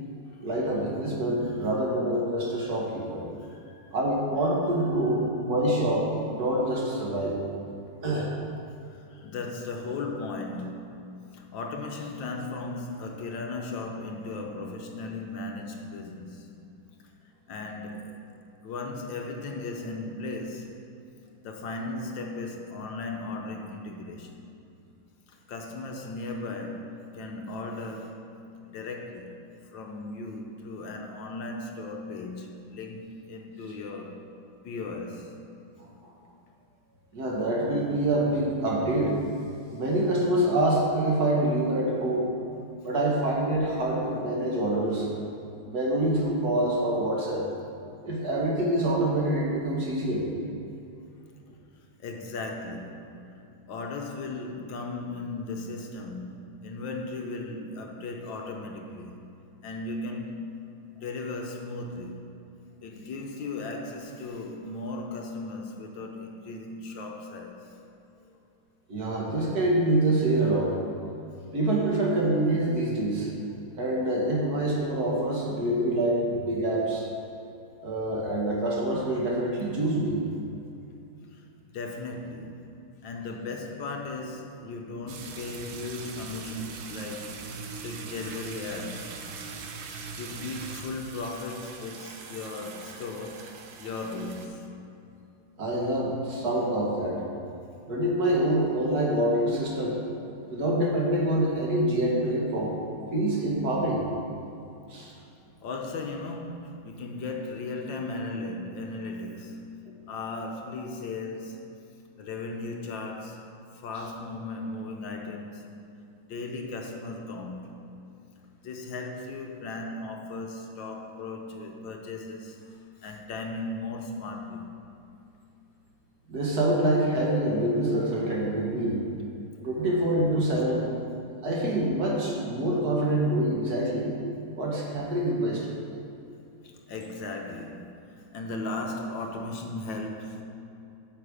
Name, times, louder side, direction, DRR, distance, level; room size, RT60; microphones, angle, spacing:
voice 1, 0.4-3.3 3.9-7.4 8.0-8.3 37.1-39.2 39.7-42.3 42.8-45.1 45.6-47.5 48.0-50.2 68.9-70.8 71.5-73.3 73.8-77.0 77.8-80.2 95.6-97.2 97.9-100.0 100.5-102.8 103.1-104.0 104.9-105.1 126.3-129.0 129.6-130.9 131.4-134.1 134.6-135.8, right 1 dB, 50° right, -3 dB, 1.8 m, -26 dB
voice 2, 3.4-3.9 8.9-16.5 17.5-18.2 18.6-20.7 21.4-24.4 25.3-28.2 28.6-29.4 29.7-34.2 34.6-35.4 52.0-53.2 53.7-59.2 59.6-60.5 61.0-62.2 62.8-67.6 81.3-81.4 81.7-82.7 83.0-87.5 87.7-89.1 89.8-94.7 105.1-105.3 105.6-109.7 110.1-111.7 112.2-113.5 113.7-115.6 116.3-117.9 118.6-124.7 130.5-130.7 136.6-140.4, left 3 dB, 70° left, 2 dB, 1.4 m, -37 dB
sound 1, 85.1-94.5, right 5 dB, 85° right, 1.6 m, -41 dB
8.8 x 6.6 x 5.0 m, 2.7 s
omnidirectional pair, 2.2 m